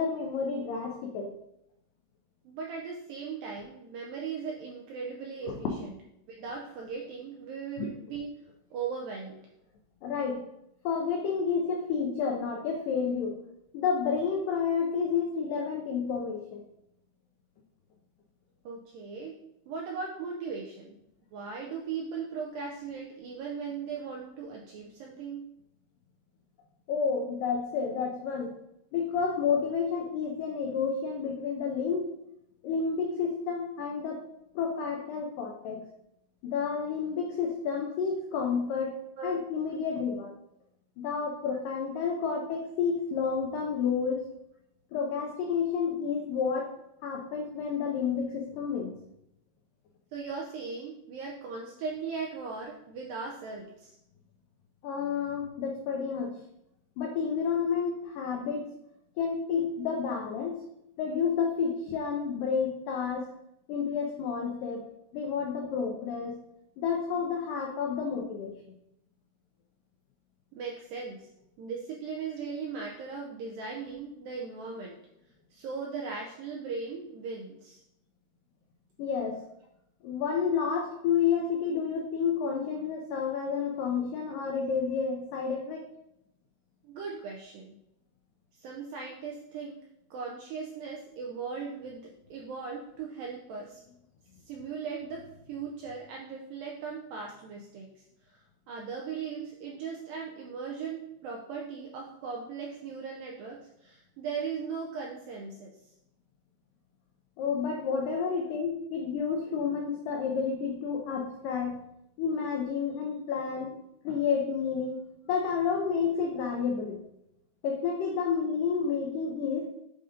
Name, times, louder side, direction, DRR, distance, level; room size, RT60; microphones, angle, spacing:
voice 1, 0.0-1.3 5.4-5.6 7.8-7.9 10.0-10.4 10.8-13.4 13.7-16.6 26.9-28.5 28.9-32.1 32.6-34.2 34.6-35.8 36.4-40.3 41.0-44.3 44.9-46.7 47.0-48.9 54.8-56.4 57.0-58.7 59.2-60.6 61.0-63.3 63.7-64.9 65.1-66.4 66.8-68.5 79.0-79.4 80.0-85.8 107.4-111.8 112.2-113.8 114.0-115.0 115.3-117.0 117.6-119.6, left 6 dB, 90° left, 1 dB, 1.9 m, -30 dB
voice 2, 2.5-5.9 6.3-8.3 8.7-9.5 18.7-19.4 19.7-21.0 21.3-25.5 39.2-39.4 50.1-53.9 70.5-71.3 71.6-75.0 75.5-77.8 86.8-87.8 88.5-89.8 90.1-93.8 94.5-98.4 98.7-105.9 108.1-108.2, right 5 dB, 80° right, -1 dB, 2.0 m, -38 dB
7.8 x 2.6 x 5.0 m, 0.81 s
omnidirectional pair, 4.7 m